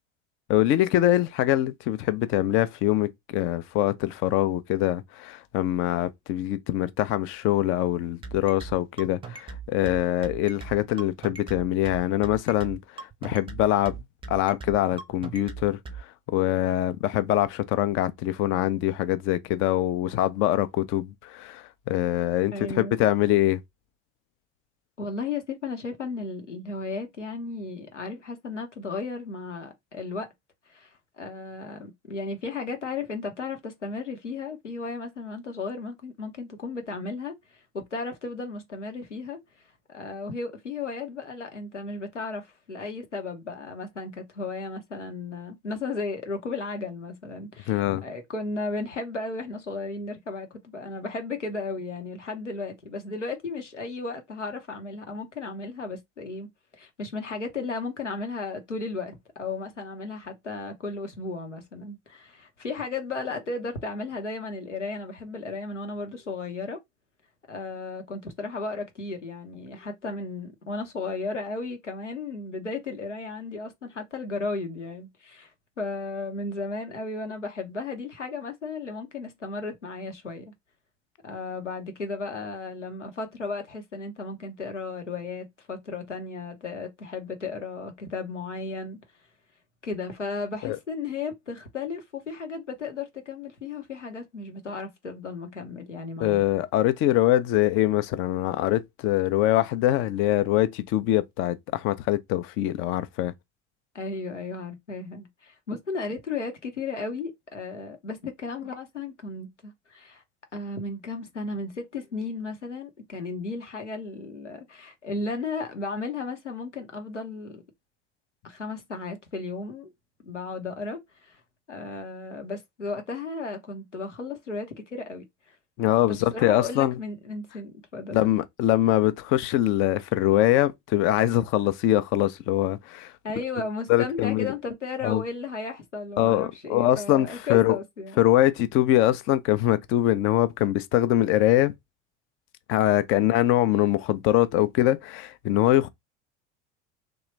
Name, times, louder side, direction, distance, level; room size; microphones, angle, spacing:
voice 1, 0.5-12.8 13.2-13.9 14.3-15.8 16.3-23.6 47.7-48.0 90.6-90.8 96.2-103.3 125.8-126.9 128.1-133.1 133.9-134.5 135.0-135.2 136.2-137.8 138.2-141.7 142.7-145.9, left 14 dB, 35° left, 0.5 m, -23 dB
sound 1, 8.2-16.0, right 5 dB, 15° right, 0.6 m, -38 dB
voice 2, 22.5-23.1 25.0-30.3 30.7-39.4 39.9-56.5 56.8-66.8 67.5-80.5 81.2-89.0 89.8-96.4 103.9-110.2 110.5-117.6 118.4-119.9 120.2-121.4 121.7-125.6 126.0-128.4 133.2-138.3, left 3 dB, 85° left, 0.8 m, -34 dB
3.1 x 2.3 x 3.2 m
figure-of-eight pair, 70°, 35 cm